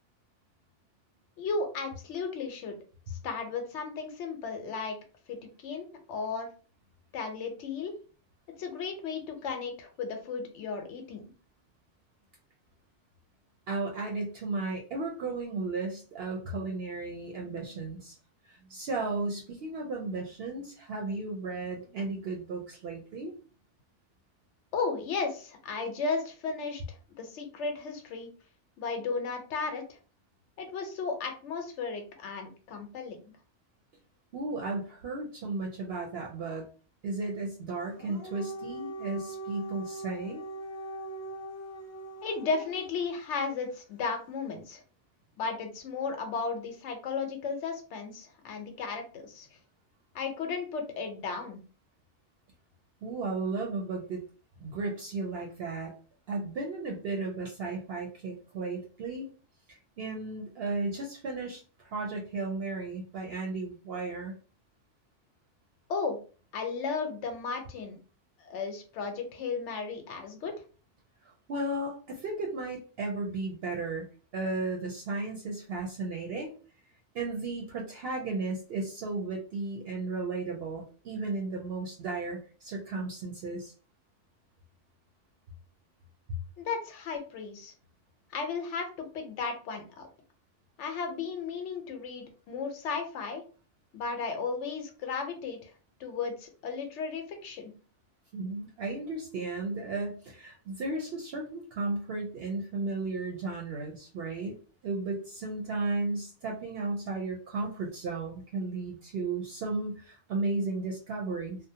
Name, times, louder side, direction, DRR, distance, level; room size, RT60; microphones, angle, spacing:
voice 1, 1.4-2.8 3.2-5.0 5.3-6.5 7.1-7.9 8.6-11.2 24.7-28.3 28.8-30.0 30.6-33.3 42.2-44.8 45.4-49.5 50.1-51.6 65.9-66.2 66.5-68.0 68.4-70.5 86.6-87.7 88.3-90.1 90.8-93.4 93.9-95.7 96.0-97.7, left 4 dB, 80° left, 5 dB, 0.9 m, -34 dB
voice 2, 13.7-18.2 18.4-23.3 34.3-36.6 37.0-40.4 53.0-54.2 54.6-55.9 56.3-59.3 59.7-64.4 71.2-74.1 74.3-76.5 77.1-83.7 98.3-111.6, right 3 dB, 65° right, 0 dB, 0.7 m, -34 dB
Dog, 37.8-43.0, right 1 dB, 25° left, 0.4 m, -41 dB
2.5 x 2.1 x 2.7 m, 0.37 s
omnidirectional pair, 1.2 m